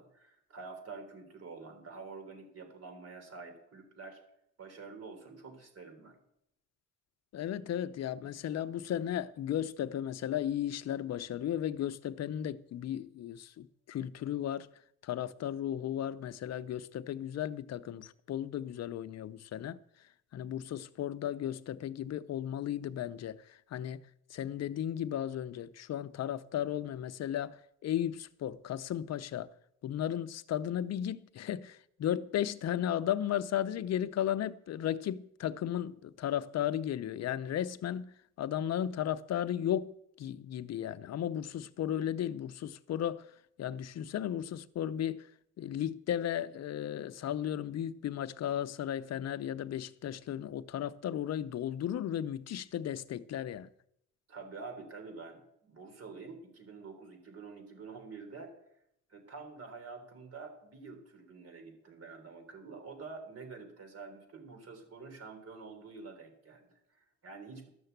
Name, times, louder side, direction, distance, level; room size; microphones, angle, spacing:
voice 1, 0.0-4.2 4.6-6.2 54.3-58.5 59.1-67.7, right 4 dB, 55° right, 3.7 m, -48 dB
voice 2, 7.3-14.7 15.0-19.8 20.3-24.0 24.3-29.5 29.8-43.3 43.6-45.3 45.6-53.7, left 10 dB, 60° left, 0.7 m, -35 dB
12.5 x 6.7 x 8.0 m
cardioid pair, 90°, 30 cm